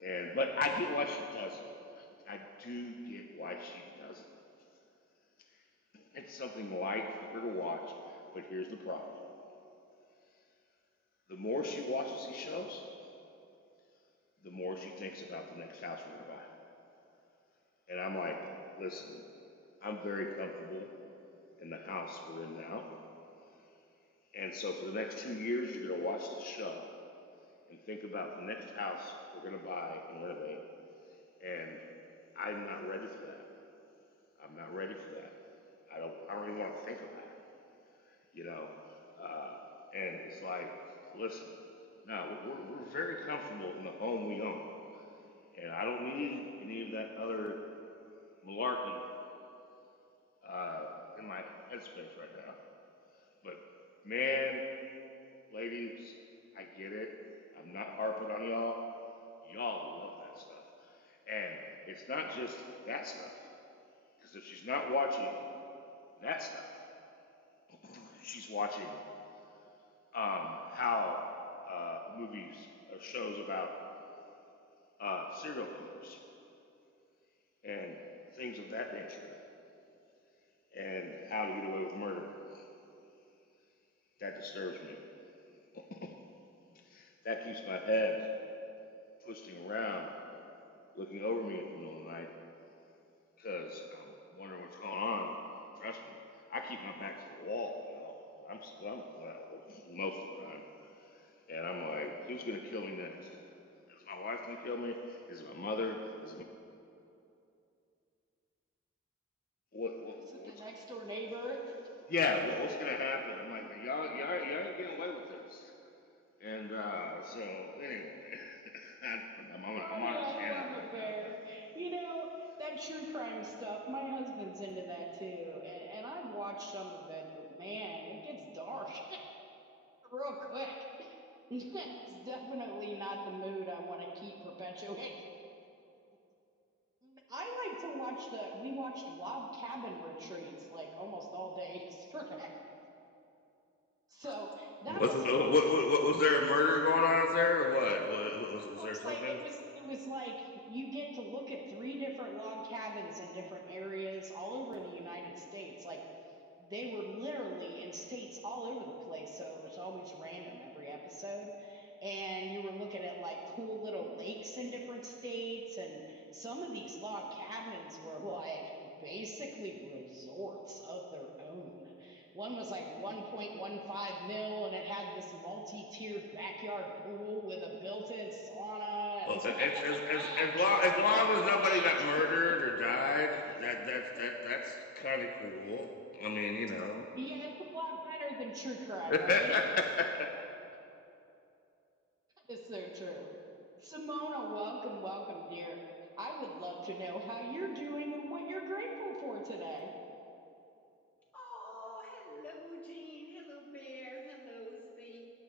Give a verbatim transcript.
And but I get why she does it. I, I do get why she does it. It's something light for her to watch. But here's the problem: the more she watches these shows, the more she thinks about the next house we're gonna buy. And I'm like, listen, I'm very comfortable in the house we're in now. And so for the next two years, you're gonna watch this show and think about the next house we're gonna buy and renovate. And I'm not ready for that. I'm not ready for that. I don't, I don't even want to think about it. You know, uh, and it's like, listen, no, we're, we're very comfortable in the home we own. And I don't need any of that other malarkey uh, in my headspace right now. But man, ladies, I get it. I'm not harping on y'all. Y'all love that stuff. And it's not just that stuff. Because if she's not watching that stuff, she's watching um, how uh, movies or shows about uh, serial killers and things of that nature, and how to get away with murder. That disturbs me. That keeps my head twisting around, looking over me in the middle of the night, because I'm wondering what's going on. Trust me, I keep my back to the wall. You know? I'm, I'm well, most of the time, and I'm like, who's gonna kill me next? Is my wife gonna kill me? Is it my mother? Is it my... What? what is it the next door neighbor? Yeah. Well, what's gonna happen? I'm like, y'all, y'all, y'all ain't getting away with this. And uh, so anyway, I'm on, I'm on a channel. You know, that true crime stuff, my husband's into that too. And, and I've watched some of it, but man, it gets dark real quick. It's definitely not the mood I want to keep perpetuating. I like to watch the, we watched Log Cabin Retreats like almost all day yesterday. So that was, was, what, what, was there a murder going on out there, or what? what was, was there something? Like, it was it was like you get to look at three different log cabins in different areas all over the United States. Like they were literally in states all over the place, so it was always random every episode. And you were looking at like cool little lakes in different states, and some of these log cabins were like basically resorts of their own. One was like one point one five mil, and it had this multi-tiered backyard pool with a built-in sauna. Well, as, as, as, as, long, as long as nobody got murdered or died, that, that, that, that's kind of cool. I mean, you know. Yeah, it's a lot better than true crime, right? It's so true. Simona, welcome, welcome, dear. I would love to know how you're doing and what you're grateful for today. Hello, Gene. Hello, Bear. Hello, Steve.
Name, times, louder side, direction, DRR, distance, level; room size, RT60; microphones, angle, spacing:
voice 1, 0.0-4.2 5.9-7.9 8.3-9.2 11.3-12.9 14.4-16.5 17.9-18.4 18.8-19.2 19.8-20.9 21.6-22.9 24.3-26.8 27.7-30.6 31.4-31.8 32.4-33.4 34.4-35.3 35.9-37.3 38.3-38.7 39.2-39.6 39.9-40.7 41.1-41.6 42.1-44.7 45.5-47.6 48.4-49.0 50.4-52.6 53.4-53.6 54.0-54.7 55.5-56.1 56.5-57.1 57.5-58.8 59.4-60.6 61.3-63.3 64.2-65.4 66.2-66.7 67.8-69.0 70.1-71.2 71.7-73.8 75.0-76.2 77.6-78.0 78.3-79.4 80.7-82.6 84.2-85.0 85.7-86.1 86.9-88.3 89.3-90.1 90.9-92.3 93.4-95.4 95.8-96.2 96.5-100.6 101.5-103.3 103.9-106.4 109.7-110.7 112.1-115.7 116.4-121.1 144.2-144.3 144.9-149.4 179.2-187.1 189.1-190.3, left 3 dB, 45° left, 3 dB, 0.7 m, -36 dB
voice 2, 110.3-111.7 119.8-129.2 130.0-131.2 131.5-135.1 137.0-142.5 144.1-145.5 148.6-150.3 150.7-156.0 156.6-179.7 180.1-182.0 187.1-189.5 192.5-193.3 193.8-195.8 196.2-199.9, right 1 dB, 20° right, -1 dB, 1.1 m, -41 dB
voice 3, 201.3-205.2, left 1 dB, 10° left, -6 dB, 2.3 m, -47 dB
21.5 x 10.5 x 3.2 m, 2.7 s
head